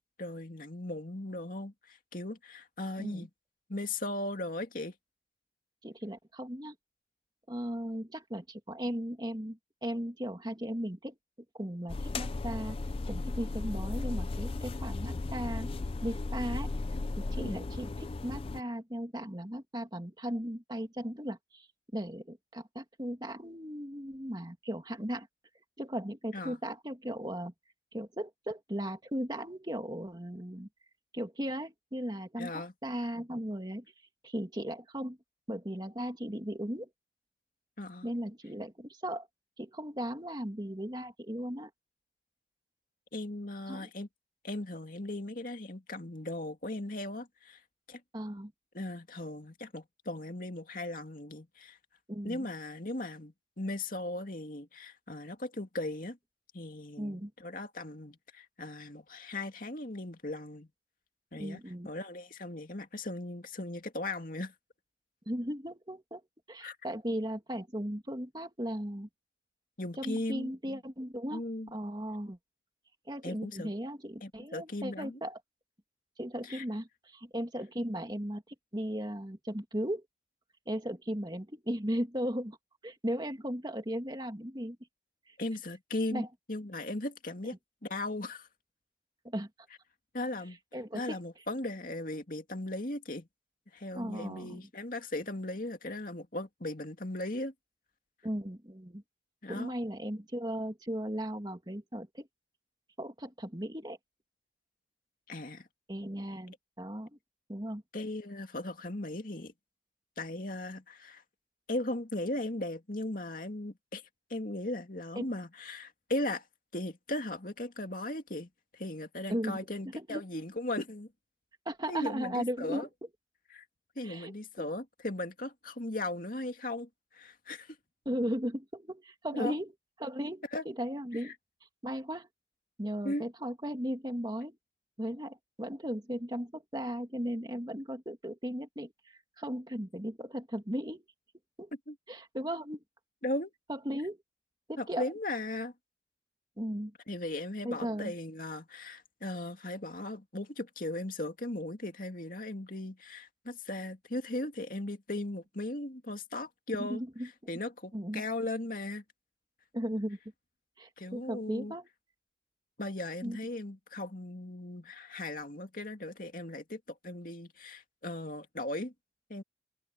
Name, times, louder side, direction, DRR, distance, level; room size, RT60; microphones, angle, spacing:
voice 1, 0.2-3.3 3.7-4.9 17.3-17.6 26.3-26.6 32.4-32.7 37.8-38.1 43.1-44.1 44.4-47.6 47.9-48.0 48.7-51.8 52.2-56.2 56.5-60.7 61.3-64.5 66.6-66.8 69.8-70.8 71.3-71.7 73.2-73.7 74.2-75.2 76.4-76.6 85.4-87.6 87.8-88.5 90.1-90.6 90.9-93.3 93.7-97.5 99.4-99.7 105.3-105.7 107.9-109.5 110.2-111.2 111.7-114.0 114.3-116.4 116.7-121.1 121.9-122.9 123.5-123.6 124.0-127.8 129.3-129.6 130.5-130.6 131.2-131.3 133.0-133.2 141.9-142.0 143.2-143.5 144.8-145.7 147.1-157.0 157.5-159.0 161.0-161.7 162.8-168.9 169.3-169.4, left 1 dB, 45° left, 2.5 m, -38 dB
voice 2, 5.8-6.8 7.5-11.1 11.5-12.8 13.1-15.7 16.0-16.7 17.2-21.7 21.9-25.3 25.8-27.5 27.9-30.7 31.1-32.5 32.8-33.8 34.2-35.2 35.5-36.9 38.0-39.3 39.6-41.7 43.7-43.9 48.1-48.5 52.1-52.5 57.0-57.3 61.4-61.9 65.3-66.2 66.5-69.1 70.0-71.4 71.7-72.4 73.1-75.4 76.2-80.0 80.7-82.6 82.8-84.8 85.3-85.4 86.1-86.3 89.2-89.5 90.7-91.2 94.0-94.6 98.2-99.0 99.5-102.3 103.0-104.0 105.9-107.1 107.5-107.8 115.2-115.3 119.3-119.6 119.9-120.2 121.7-122.9 124.0-124.6 128.1-129.7 130.0-131.3 131.8-132.3 132.8-134.6 135.0-141.0 141.6-141.7 142.1-142.8 143.7-144.2 144.7-145.1 146.6-146.9 147.6-148.1 156.8-157.3 157.9-158.2 159.7-160.2 160.8-161.9 163.2-163.4, equal, 25° right, 2.3 m, -37 dB
sound 1, 11.9-18.6, left 3 dB, 30° left, 0.4 m, -35 dB
open air
head